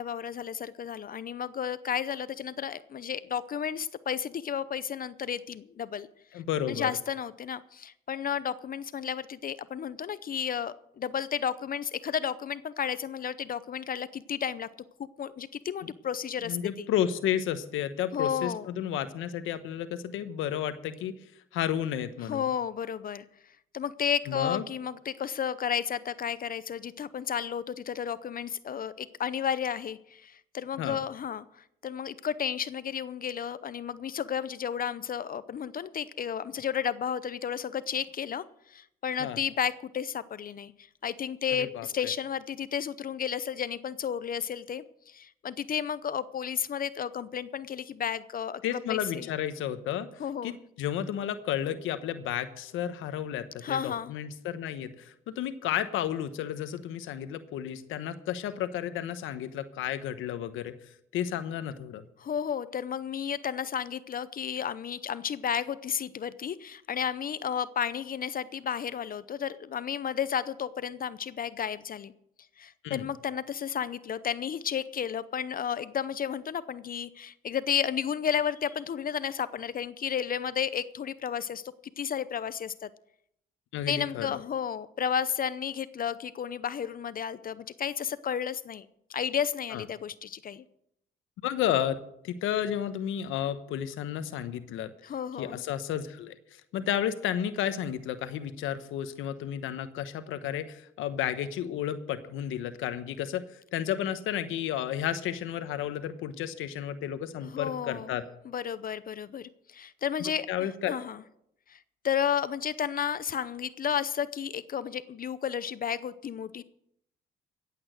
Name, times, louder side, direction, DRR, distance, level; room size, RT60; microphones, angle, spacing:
voice 1, 0.0-6.1 6.7-14.7 15.2-16.9 18.1-18.7 22.2-23.2 23.7-48.6 48.9-49.3 50.2-50.6 53.6-54.1 62.2-72.1 72.6-81.6 82.0-82.9 83.9-90.6 95.0-95.6 107.5-108.1 108.5-111.2 111.7-111.8 112.0-116.6, left 8 dB, 45° left, 16 dB, 0.6 m, -32 dB
voice 2, 6.3-6.9 15.8-15.9 16.4-21.1 21.5-22.4 24.3-24.6 30.8-31.0 39.2-39.4 41.6-42.1 48.6-50.1 50.4-50.5 50.8-60.7 61.1-62.0 72.8-73.0 83.7-84.4 89.7-89.8 91.4-94.9 95.4-96.3 96.7-103.4 103.7-108.2 110.5-110.9, left 10 dB, 90° left, 11 dB, 1.1 m, -32 dB
15.0 x 8.7 x 6.4 m, 0.74 s
cardioid pair, 90°, 20 cm